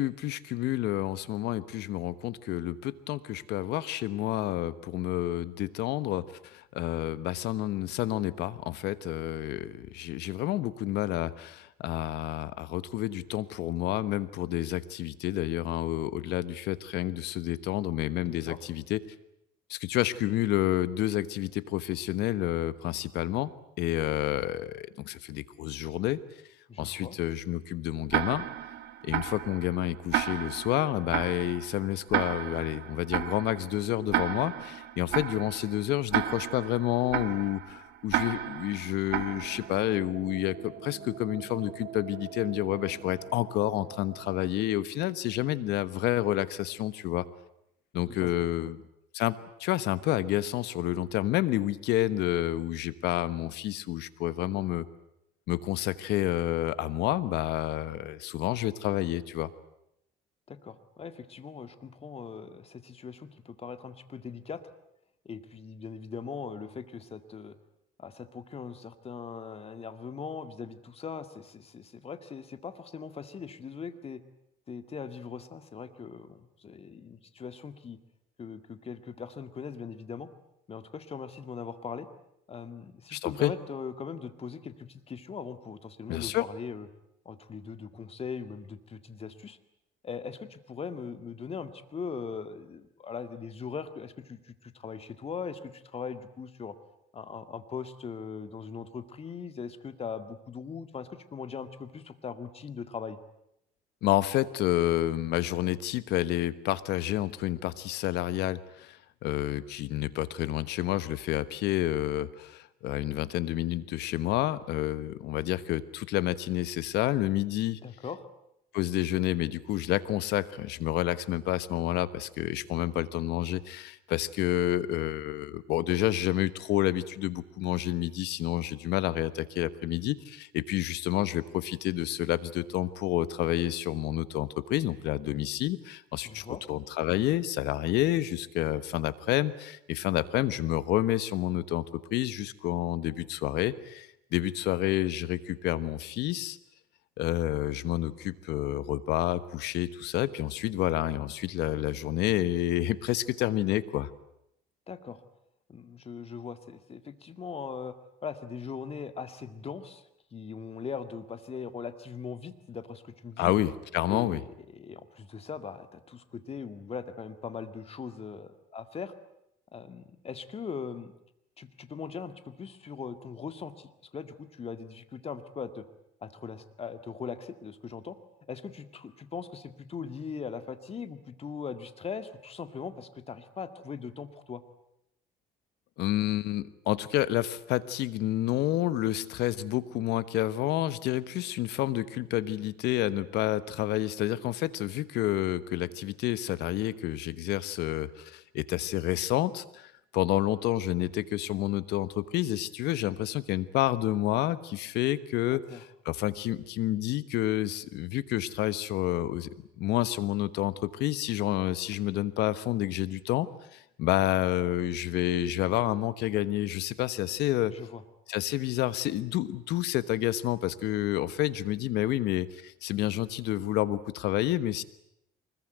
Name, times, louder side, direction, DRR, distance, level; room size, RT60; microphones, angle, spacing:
voice 1, 0.0-19.0 19.7-23.5 23.8-26.2 26.8-28.4 29.0-47.2 47.9-48.8 49.1-54.8 55.5-59.5 83.1-83.5 86.1-86.4 104.0-117.8 118.7-146.6 147.2-154.1 163.4-164.4 186.0-209.5 209.8-217.7 218.3-224.8, left 14 dB, 80° left, 16 dB, 1.3 m, -29 dB
voice 2, 18.2-18.6 26.7-27.2 48.2-48.3 48.6-48.7 60.5-64.6 65.3-67.6 68.0-74.2 74.7-78.0 78.4-80.3 80.7-82.1 82.5-86.9 87.3-89.6 90.0-96.8 97.1-103.2 117.8-118.2 136.2-136.6 154.9-155.2 155.7-157.9 158.2-160.1 160.3-163.5 164.1-169.1 169.7-171.1 171.6-175.9 176.2-178.2 178.5-184.6 205.5-205.8 217.7-218.0, left 6 dB, 35° left, 10 dB, 2.0 m, -40 dB
Tick-tock, 28.1-40.0, right 13 dB, 80° right, 1.8 m, -33 dB
sound 1, 39.1-44.4, right 9 dB, 55° right, 2.3 m, -45 dB
24.5 x 21.5 x 9.3 m, 0.81 s
cardioid pair, 110°, 17 cm